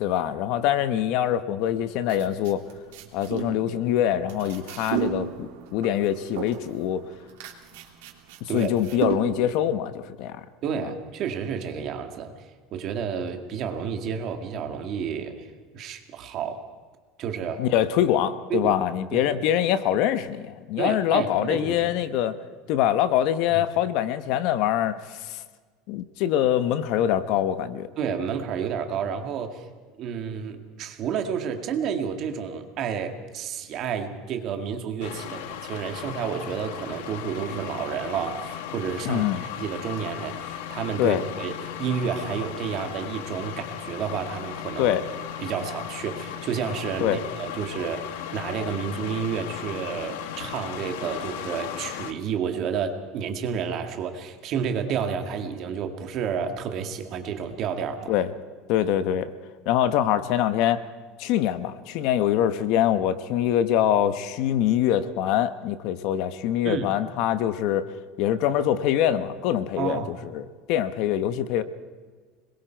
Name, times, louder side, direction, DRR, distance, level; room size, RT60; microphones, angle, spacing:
voice 1, 0.0-2.6 3.1-7.0 8.4-10.4 17.6-22.4 22.7-25.4 25.9-27.9 39.0-39.4 41.0-41.2 44.8-45.0 47.0-47.2 58.1-58.3 58.7-59.3 59.6-60.8 61.2-67.9 68.2-71.6, left 11 dB, 50° left, 12 dB, 1.1 m, -24 dB
sound 1, 1.6-9.6, right 10 dB, 85° right, 3.3 m, -35 dB
voice 2, 8.5-9.0 10.6-12.4 12.7-15.5 15.7-16.6 17.2-17.6 18.5-18.7 19.1-19.3 20.8-21.8 23.5-23.6 28.0-29.7 30.0-44.9 45.4-58.1 66.6-66.9 69.8-70.1, right 7 dB, 40° right, 6 dB, 2.0 m, -30 dB
sound 2, 35.0-52.1, left 10 dB, 90° left, 1.5 m, -36 dB
26.0 x 21.5 x 4.6 m, 1.5 s
cardioid pair, 170°, 0 cm